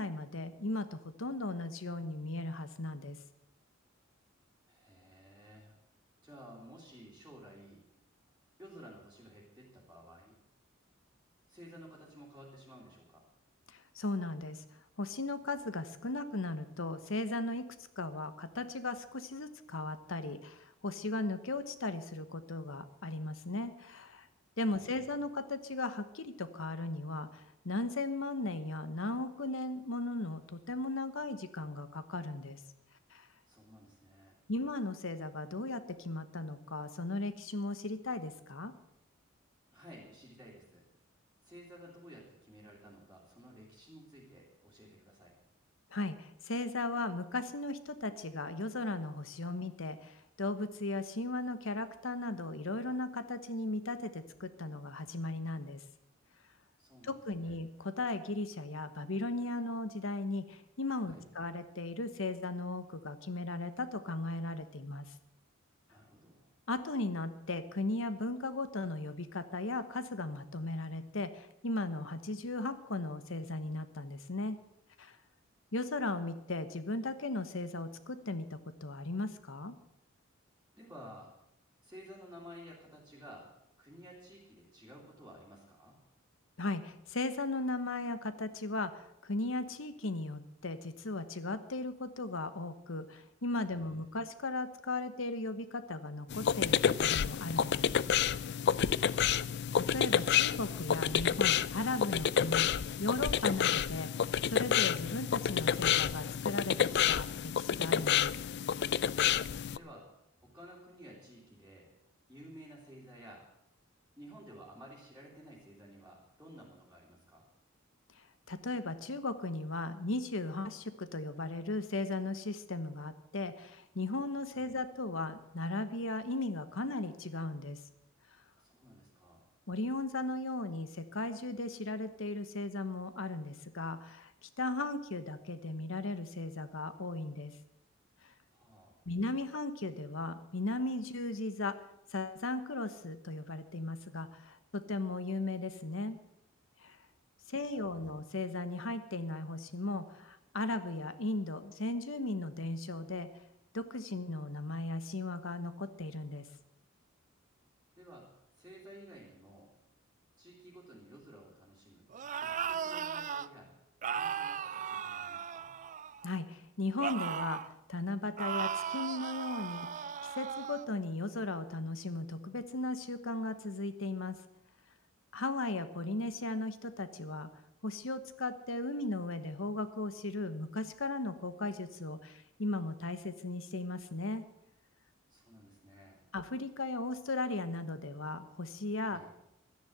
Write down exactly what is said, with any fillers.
まで今とほとんど同じように見えるはずなんです。へえ。じゃあもし将来夜空の星が減っていった場合、星座の形も変わってしまうんでしょうか？そうなんです。星の数が少なくなると星座のいくつかは形が少しずつ変わったり、星が抜け落ちたりすることがありますね。でも星座の形がはっきりと変わるには何千万年や何億年もののとても長い時間がかかるんです。そうなんですね。今の星座がどうやって決まったのか、その歴史も知りたいですか？はい、知りたいです。星座がどうやって決められたのか、その歴史について教えてください。はい、星座は昔の人たちが夜空の星を見て、動物や神話のキャラクターなどいろいろな形に見立てて作ったのが始まりなんです。そうなんです特ね。に古代ギリシャやバビロニアの時代に今もはい、使われている星座の多くが決められたと考えられています。なるほど。後になって国や文化ごとの呼び方や数がまとめられて今のはちじゅうはっこの星座になったんですね。夜空を見て自分だけの星座を作ってみたことはありますか？では、星座の名前や形が国や地域で違うことはありますか？はい、星座の名前や形は国や地域によって実は違っていることが多く、今でも昔から使われている呼び方が残っているところもあるんです。例えば中国や日本、アラブの国、ヨーロッパなどでそれぞれ自分たちの星座が作られてきた歴史があるんです。では、他の国や地域で有名な星座や日本ではあまり知られてない星座にはどんなものがありますか？例えば中国にはにじゅうはっ宿と呼ばれる星座のシステムがあって、日本の星座とは並びや意味がかなり違うんです。そうなんですか。オリオン座のように世界中で知られている星座もあるんですが、北半球だけで見られる星座が多いんです。は南半球では南十字座、サザンクロスと呼ばれていますが、とても有名ですね。西洋の星座に入っていない星もアラブやインド先住民の伝承で独自の名前や神話が残っているんです。あ、では、星座以外にも地域ごとに夜空を楽しむ特別な思い出や習い事とか習慣はありますか？はい、日本では七夕や月見のように季節ごとに夜空を楽しむ特別な習慣が続いています。ハワイやポリネシアの人たちは星を使って海の上で方角を知る昔からの航海術を今も大切にしていますね。そうなんですね。アフリカやオーストラリアなどでは星やはい。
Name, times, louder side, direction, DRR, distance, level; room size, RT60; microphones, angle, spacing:
voice 1, 0.0-3.2 13.7-14.6 15.0-17.7 18.0-24.3 24.6-32.6 33.1-33.3 34.5-38.7 45.9-55.8 57.0-65.1 66.7-74.6 75.0-75.2 75.7-79.7 86.6-97.9 99.7-108.3 118.2-127.8 129.7-137.5 138.2-138.3 139.1-141.8 142.1-146.2 146.8-147.0 147.5-153.3 153.7-156.5 166.2-170.1 170.4-174.4 175.3-177.5 177.8-184.4 186.3-189.2, left 2 dB, 75° left, 12 dB, 1.1 m, -37 dB
voice 2, 4.7-5.8 6.2-7.9 8.6-10.4 11.5-13.3 24.6-25.2 33.5-34.4 39.7-40.9 41.4-45.4 56.8-57.6 61.0-61.3 65.9-66.5 80.7-81.4 81.8-83.5 83.8-86.0 93.7-94.0 109.7-110.1 110.4-111.9 112.3-113.5 114.2-117.5 124.5-124.7 128.6-129.5 138.5-139.1 147.7-148.0 157.9-159.7 160.4-162.1 162.4-163.8 164.1-165.8 185.3-186.3 189.0-189.3, equal, 10° right, -5 dB, 2.7 m, -54 dB
sound 1, 96.3-109.8, left 8 dB, 55° left, 0.4 m, -30 dB
sound 2, 162.1-163.5 164.0-166.3 167.0-167.7 168.4-170.9, right 8 dB, 40° right, 0.4 m, -37 dB
13.0 x 10.5 x 7.8 m, 0.82 s
head